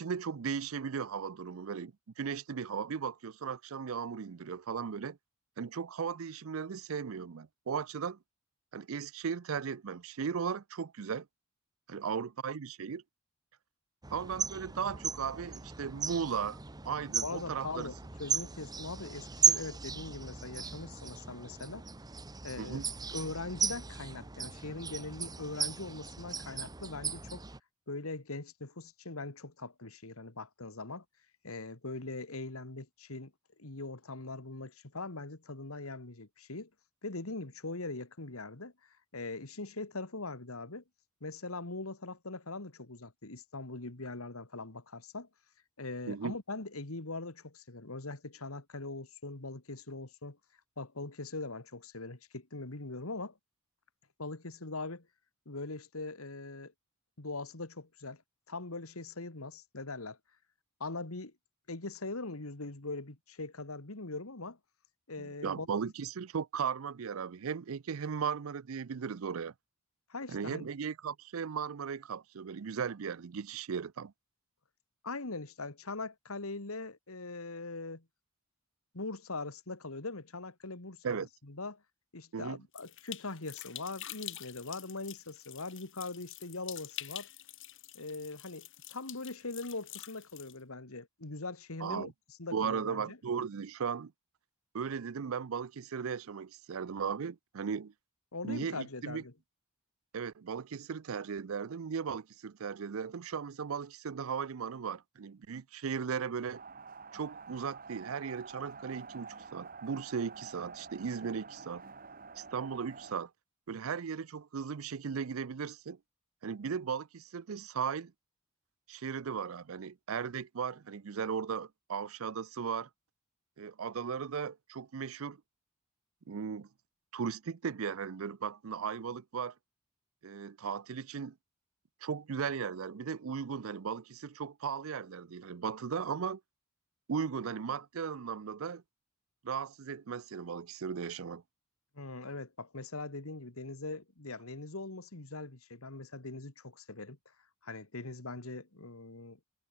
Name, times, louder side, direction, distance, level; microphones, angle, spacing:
voice 1, 0.0-5.2 5.6-8.2 8.7-11.3 11.9-13.0 14.1-16.6 16.8-17.9 22.6-22.9 46.1-46.3 65.2-69.5 70.3-74.1 81.0-81.3 82.3-82.6 91.8-92.1 92.5-94.1 94.7-97.9 98.4-99.2 100.1-106.6 107.1-111.8 112.4-113.3 113.7-116.0 116.4-118.1 118.9-122.9 123.6-125.4 126.3-126.7 127.1-129.5 130.2-131.3 132.0-136.4 137.1-138.8 139.4-141.4, right 6 dB, 75° right, 0.5 m, -37 dB
sound 1, 14.0-27.6, right 6 dB, 20° right, 0.9 m, -36 dB
voice 2, 17.2-21.8 22.4-22.8 23.1-27.4 27.9-31.0 31.4-33.3 33.6-36.7 37.0-38.7 39.1-40.8 41.2-45.3 45.8-50.4 50.8-53.3 54.2-55.1 55.5-56.7 57.2-58.2 58.5-60.2 60.8-61.3 61.7-64.6 65.1-65.7 70.1-70.7 75.0-78.0 78.9-81.8 82.1-87.3 87.9-92.1 92.4-93.2 98.3-99.3 141.9-147.2 147.6-149.4, left 3 dB, 85° left, 2.3 m, -41 dB
sound 2, 82.7-90.6, left 13 dB, 60° left, 4.3 m, -47 dB
sound 3, 106.5-113.2, right 4 dB, 45° right, 4.2 m, -48 dB
head